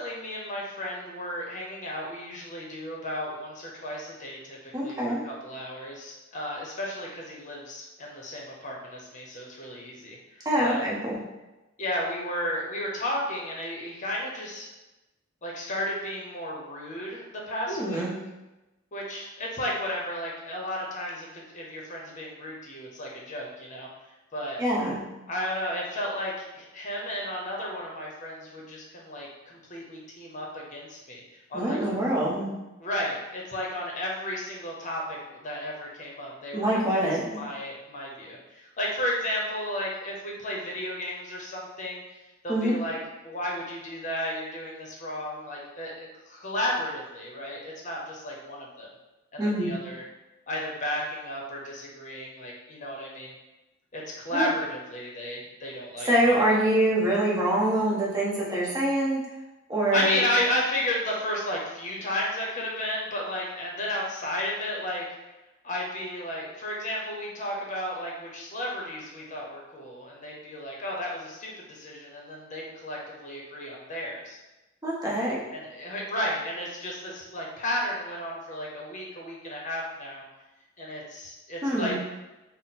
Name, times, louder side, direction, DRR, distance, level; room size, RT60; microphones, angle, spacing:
voice 1, 0.0-10.9 11.8-14.6 15.4-18.1 18.9-23.9 24.3-24.6 25.3-31.2 31.5-31.8 32.8-43.0 43.2-48.9 49.3-50.0 50.5-53.3 53.9-56.3 56.7-56.8 59.9-65.0 65.6-74.4 75.5-80.2 80.8-81.9, left 1 dB, 40° left, -2 dB, 0.8 m, -33 dB
voice 2, 4.7-5.2 10.4-11.1 17.7-18.2 24.6-25.0 31.5-32.5 36.5-37.2 42.5-42.8 49.4-49.7 54.3-54.5 56.0-59.2 59.7-60.2 74.8-75.4 81.6-81.9, right 1 dB, 20° right, -6 dB, 0.9 m, -25 dB
3.8 x 2.1 x 4.1 m, 1.0 s
head